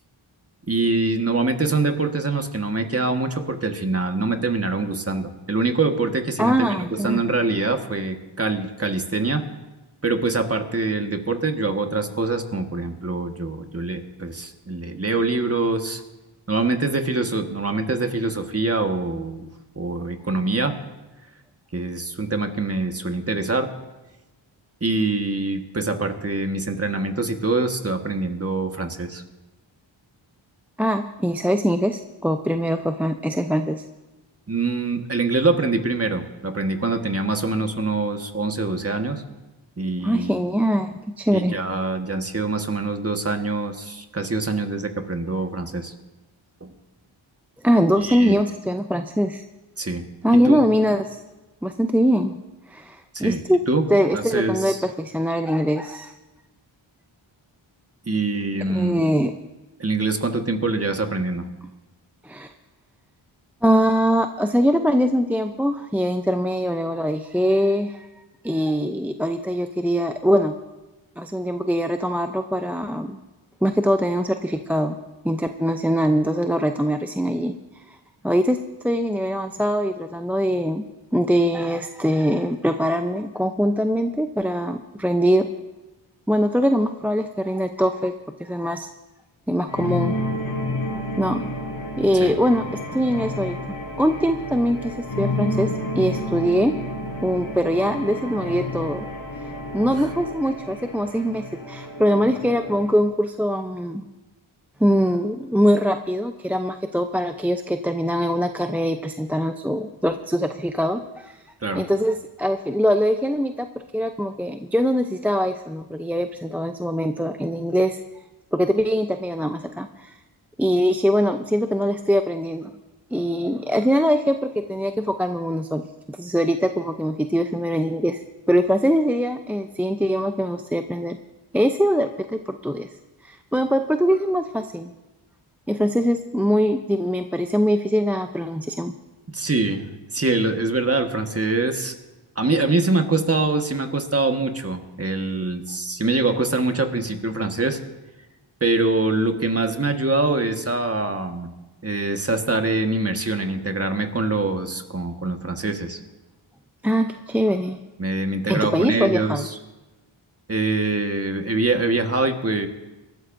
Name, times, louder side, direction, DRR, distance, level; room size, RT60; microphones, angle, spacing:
voice 1, 0.7-6.8 7.0-9.4 10.0-16.0 16.5-19.5 19.7-20.7 21.7-23.7 24.8-29.2 34.5-39.2 39.8-40.3 41.3-45.9 46.6-46.7 48.0-48.4 49.8-50.0 50.4-50.6 53.1-53.8 54.1-54.8 58.1-59.0 59.8-61.5 92.1-92.3 111.6-111.9 139.3-139.8 140.1-141.9 142.3-147.8 148.6-151.5 151.8-156.0 158.0-159.6 160.5-162.7, right 3 dB, 30° right, 5 dB, 1.5 m, -24 dB
voice 2, 6.4-7.2 30.8-33.8 40.0-41.6 47.6-49.4 50.2-51.1 51.6-52.4 52.7-53.6 53.9-56.1 58.7-59.3 62.2-62.5 63.6-68.1 68.4-70.5 71.2-73.2 73.6-75.0 75.2-77.5 77.9-78.0 78.2-78.6 78.8-80.9 81.1-85.5 86.3-88.1 88.4-88.9 89.5-90.1 91.2-91.4 92.0-92.6 92.9-93.6 94.0-95.7 95.9-96.7 97.2-99.0 99.7-104.0 104.8-111.4 111.7-113.7 113.9-118.0 118.5-120.1 120.6-122.7 123.1-125.8 126.1-131.2 131.5-132.9 133.2-134.9 135.7-138.9 156.8-157.8 158.5-159.5, equal, 5° right, 6 dB, 0.6 m, -22 dB
sound 1, 89.7-102.9, left 1 dB, 55° left, 3.4 m, -30 dB
23.0 x 13.5 x 2.7 m, 1.1 s
cardioid pair, 55°, 49 cm